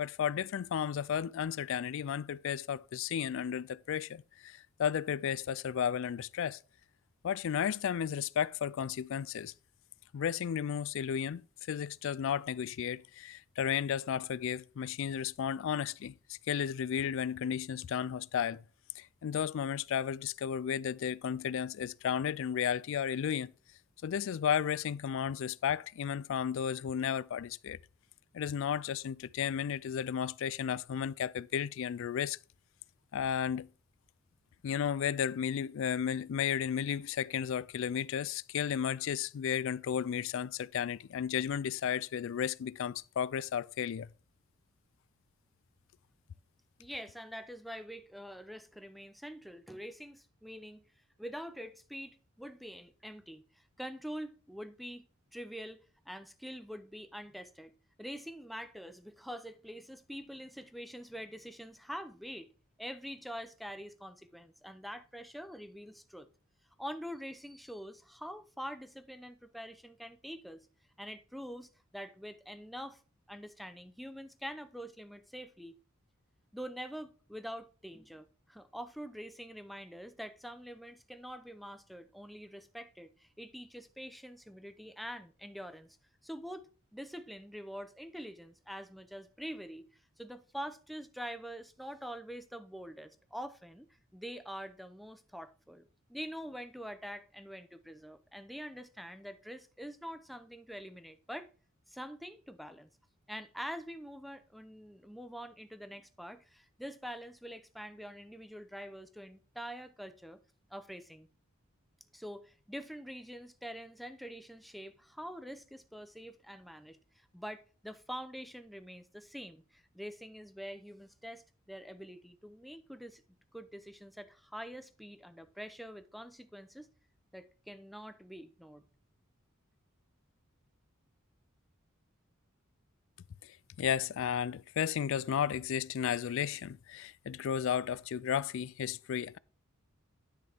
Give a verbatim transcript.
But for different forms of un- uncertainty, one prepares for precision under the pressure, the other prepares for survival under stress. What unites them is respect for consequences. Racing removes illusion, physics does not negotiate, terrain does not forgive, machines respond honestly. Skill is revealed when conditions turn hostile. In those moments, drivers discover whether their confidence is grounded in reality or illusion. So, this is why racing commands respect even from those who never participate. It is not just entertainment, it is a demonstration of human capability under risk. And you know, whether milli, uh, mil- measured in milliseconds or kilometers, skill emerges where control meets uncertainty, and judgment decides whether risk becomes progress or failure. Yes, and that is why big, uh, risk remains central to racing's meaning. Without it, speed would be en- empty, control would be trivial, and skill would be untested. Racing matters because it places people in situations where decisions have weight. Every choice carries consequence, and that pressure reveals truth. On road racing shows how far discipline and preparation can take us, and it proves that with enough understanding, humans can approach limits safely though never without danger. Off road racing reminds us that some limits cannot be mastered, only respected. It teaches patience, humility, and endurance. So, both discipline rewards intelligence as much as bravery. So, the fastest driver is not always the boldest. Often, they are the most thoughtful. They know when to attack and when to preserve, and they understand that risk is not something to eliminate but something to balance. And as we move on, on- move on into the next part, this balance will expand beyond individual drivers to entire culture of racing. So, different regions, terrains, and traditions shape how risk is perceived and managed, but the foundation remains the same. Racing is where humans test their ability to make good, dec- good decisions at higher speed under pressure with consequences that cannot be ignored. Yes, and racing does not exist in isolation. It grows out of geography, history,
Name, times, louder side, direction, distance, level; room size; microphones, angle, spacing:
voice 1, 0.0-6.6 7.2-9.5 10.1-11.4 11.7-18.6 19.0-23.5 24.0-27.8 28.3-32.4 33.1-33.7 34.6-44.1 133.4-139.4, left 8 dB, 65° left, 0.3 m, -33 dB
voice 2, 46.8-50.9 51.2-55.1 55.3-57.7 58.0-62.5 62.8-66.3 66.8-70.7 71.0-73.0 73.3-75.8 76.5-85.9 86.2-86.7 86.9-93.9 94.1-101.5 101.9-102.9 103.3-110.4 110.7-111.3 112.1-123.2 123.5-126.9 127.3-128.8, equal, ahead, 0.7 m, -45 dB
10.5 x 6.2 x 3.5 m
head